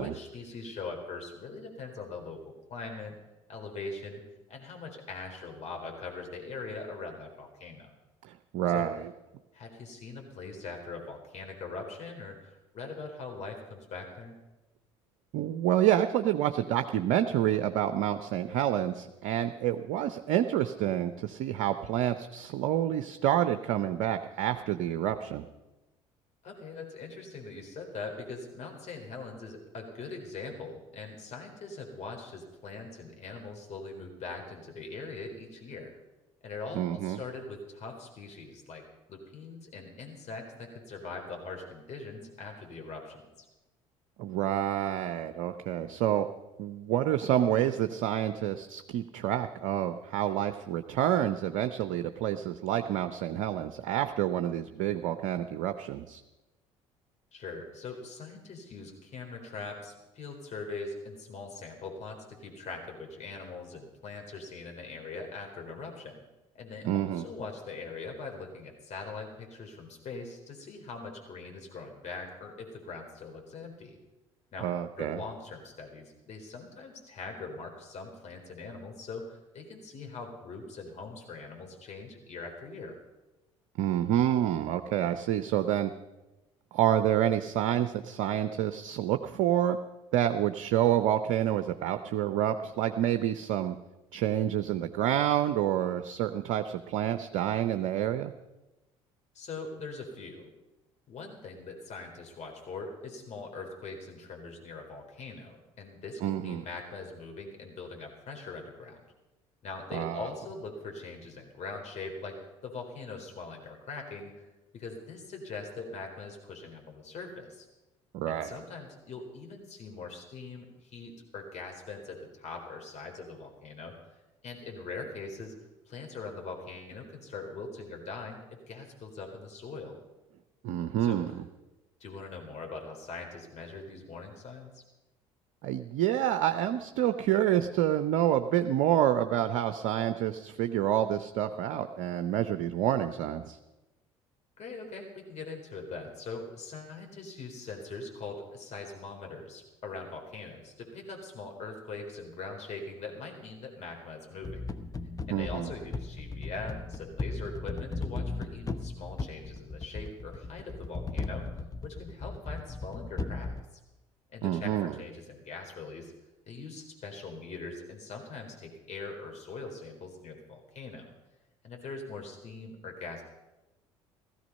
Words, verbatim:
Which species show up first really depends on the local climate, elevation, and how much ash or lava covers the area around that volcano. So, Right. have you seen a place after a volcanic eruption or read about how life comes back there? Well, yeah, actually, I did watch a documentary about Mount Saint Helens, and it was interesting to see how plants slowly started coming back after the eruption. Okay, that's interesting that you said that because Mount Saint Helens is a good example, and scientists have watched as plants and animals slowly move back into the area each year. And it all Hmm. started with tough species like lupines and insects that could survive the harsh conditions after the eruptions. Right. Okay. So, what are some ways that scientists keep track of how life returns eventually to places like Mount Saint Helens after one of these big volcanic eruptions? Sure, so scientists use camera traps, field surveys, and small sample plots to keep track of which animals and plants are seen in the area after an eruption. And they also Hmm. watch the area by looking at satellite pictures from space to see how much green is growing back or if the ground still looks empty. Now, for Okay. long term studies, they sometimes tag or mark some plants and animals so they can see how groups and homes for animals change year after year. Hmm. Okay, I see. So then, are there any signs that scientists look for that would show a volcano is about to erupt? Like maybe some changes in the ground or certain types of plants dying in the area? So there's a few. One thing that scientists watch for is small earthquakes and tremors near a volcano, and this can mean Hmm. magma is moving and building up pressure underground. Now, they also Uh, look for changes in ground shape, like the volcano swelling or cracking, because this suggests that magma is pushing up on the surface. And right. sometimes you'll even see more steam, heat, or gas vents at the top or sides of the volcano. And in rare cases, plants around the volcano can start wilting or dying if gas builds up in the soil. So, Hmm. do you want to know more about how scientists measure these warning signs? Uh, yeah, I am still curious to know a bit more about how scientists figure all this stuff out and measure these warning signs. Great, okay, we can get into it then. So, scientists use sensors called seismometers around volcanoes to pick up small earthquakes and ground shaking that might mean that magma is moving. And they also Hmm. use G P S and laser equipment to watch for even small changes in the shape or height of the volcano, which can help find swelling or cracks. And to check for Hmm. changes in gas release, they use special meters and sometimes take air or soil samples near the volcano. And if there is more steam or gas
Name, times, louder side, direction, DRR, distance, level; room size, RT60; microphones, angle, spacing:
voice 1, 0.0-3.2 3.5-4.2 4.5-7.9 8.7-8.9 9.5-14.4 26.4-35.9 36.4-43.2 57.3-66.2 66.5-74.0 74.5-74.7 75.0-82.9 99.3-100.5 101.1-109.0 109.6-117.7 118.3-125.5 125.9-130.0 131.0-131.3 132.0-134.8 144.6-154.7 155.3-161.5 161.8-163.5 164.3-166.1 166.5-171.1 171.6-173.2, left 3 dB, 45° left, 2 dB, 4.2 m, -42 dB
voice 2, 8.2-9.1 15.3-25.4 36.7-37.2 44.2-46.3 46.6-56.2 66.8-67.3 74.6-75.2 83.8-85.9 86.7-89.8 90.1-93.8 94.1-98.3 106.2-106.6 109.9-110.3 118.1-118.6 130.6-131.4 135.6-143.6 155.3-155.7 164.4-164.9, right 11 dB, 60° right, 9 dB, 0.7 m, -28 dB
sound 1, 154.4-163.7, left 3 dB, 20° left, 1.0 m, -37 dB
17.0 x 14.5 x 5.4 m, 1.0 s
figure-of-eight pair, 55°, 16 cm